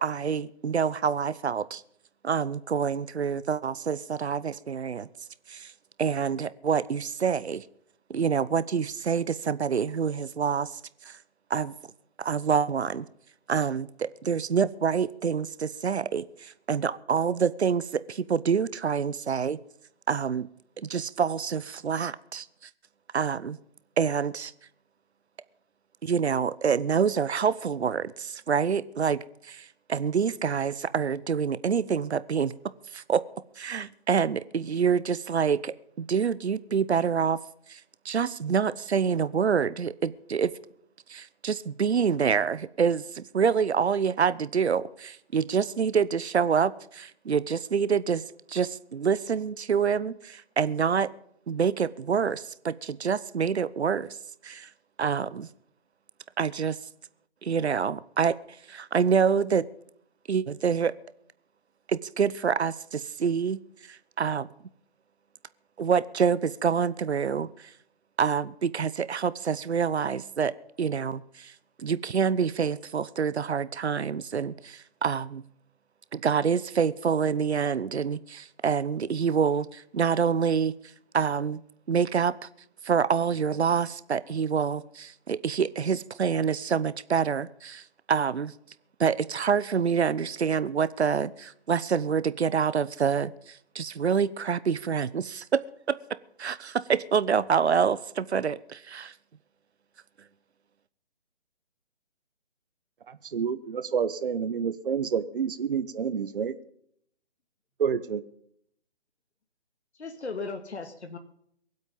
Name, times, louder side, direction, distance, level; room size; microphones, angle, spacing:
voice 1, 0.0-1.8 2.2-5.1 5.5-5.7 6.0-7.6 8.1-11.2 11.5-11.7 12.2-13.1 13.5-19.6 20.1-20.5 20.8-22.7 23.1-23.6 24.0-24.5 26.0-32.5 32.9-33.2 33.6-37.4 37.7-40.5 41.1-51.1 51.5-54.2 54.4-54.7 55.0-55.5 56.4-56.8 57.4-58.3 58.7-59.7 60.3-60.9 61.9-64.5 65.8-67.7 68.2-70.5 70.8-75.4 76.1-80.7 81.1-81.6 81.9-82.5 82.8-88.5 89.0-95.6 95.9-96.0 96.4-99.1, right 6 dB, 80° right, 0.9 m, -27 dB
voice 2, 103.1-106.5 107.8-108.2, right 7 dB, 55° right, 1.1 m, -29 dB
voice 3, 110.0-111.2, left 4 dB, 80° left, 2.1 m, -36 dB
23.5 x 8.1 x 5.4 m
hypercardioid pair, 160°, 33 cm